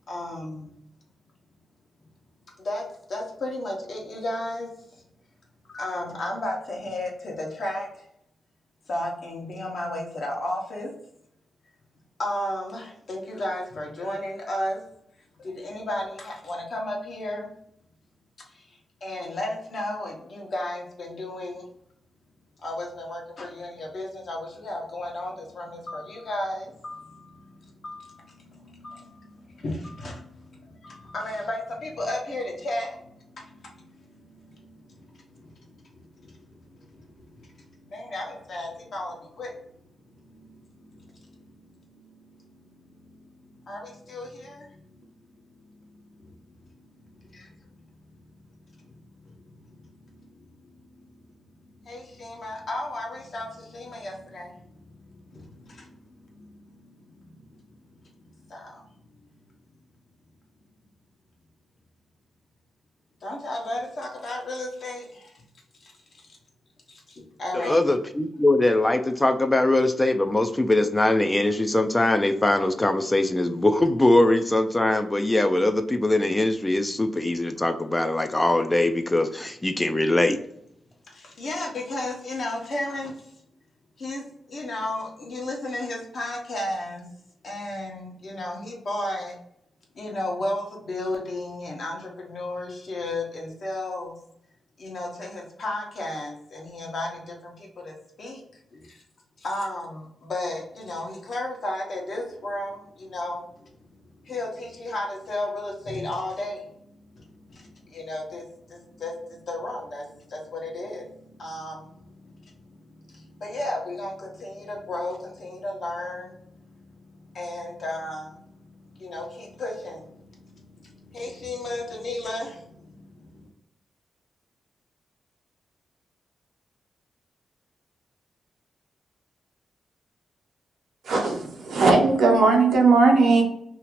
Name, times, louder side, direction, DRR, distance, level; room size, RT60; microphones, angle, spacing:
voice 1, 0.1-0.7 2.6-4.7 5.7-7.9 8.9-10.9 12.2-14.8 15.4-17.5 18.5-21.6 22.6-39.7 40.0-42.7 43.0-45.1 45.4-45.5 45.8-46.4 46.6-46.7 47.1-47.8 48.7-49.8 50.1-50.9 51.2-51.3 51.7-57.6 57.9-58.8 63.2-65.3 66.9-67.8 81.1-83.1 84.0-87.1 87.4-89.4 89.9-94.1 94.8-98.4 98.7-99.0 99.4-103.9 104.2-123.5, left 1 dB, 60° left, -1 dB, 1.0 m, -34 dB
voice 2, 67.5-80.4, left 2 dB, 15° left, 7 dB, 0.4 m, -22 dB
voice 3, 131.0-133.4, right 3 dB, 85° right, 0 dB, 0.9 m, -18 dB
2.8 x 2.4 x 3.0 m, 0.71 s
cardioid pair, 95°, 0 cm